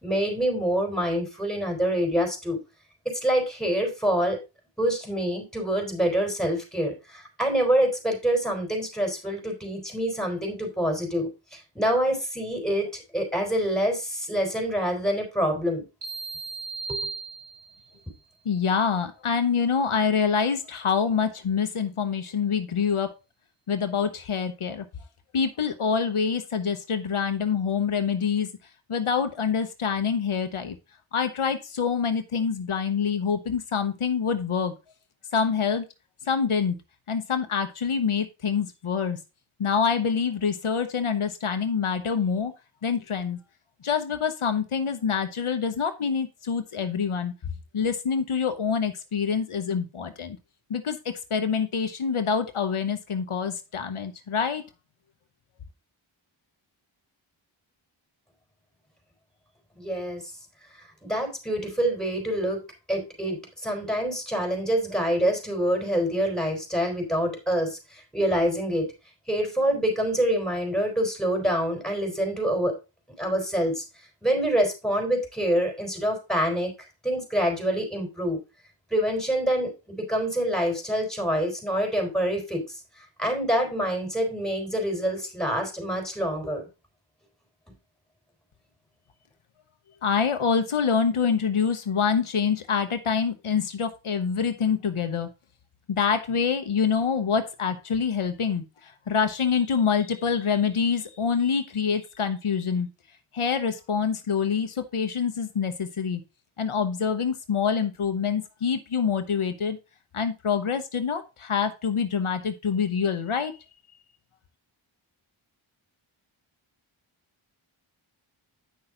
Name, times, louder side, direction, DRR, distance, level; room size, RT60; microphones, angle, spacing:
voice 1, 0.0-2.6 3.1-4.4 4.8-15.8 16.9-17.0 59.8-60.2 60.8-62.6 62.9-68.9 69.3-72.8 73.2-73.8 74.2-76.7 77.0-78.4 78.9-86.6, equal, ahead, 2 dB, 4.1 m, -26 dB
sound 1, 16.0-17.9, right 4 dB, 90° right, 2.2 m, -36 dB
voice 2, 18.4-23.1 23.7-24.8 25.3-28.5 28.9-30.8 31.1-34.7 35.3-35.8 36.2-36.8 37.1-39.2 39.6-42.5 42.8-43.4 43.8-47.3 47.7-50.4 50.7-54.6 90.0-95.3 95.9-102.9 103.3-106.2 106.6-109.8 110.1-113.6, left 6 dB, 80° left, 8 dB, 0.9 m, -26 dB
9.4 x 6.0 x 3.8 m, 0.28 s
wide cardioid pair, 50°, 50 cm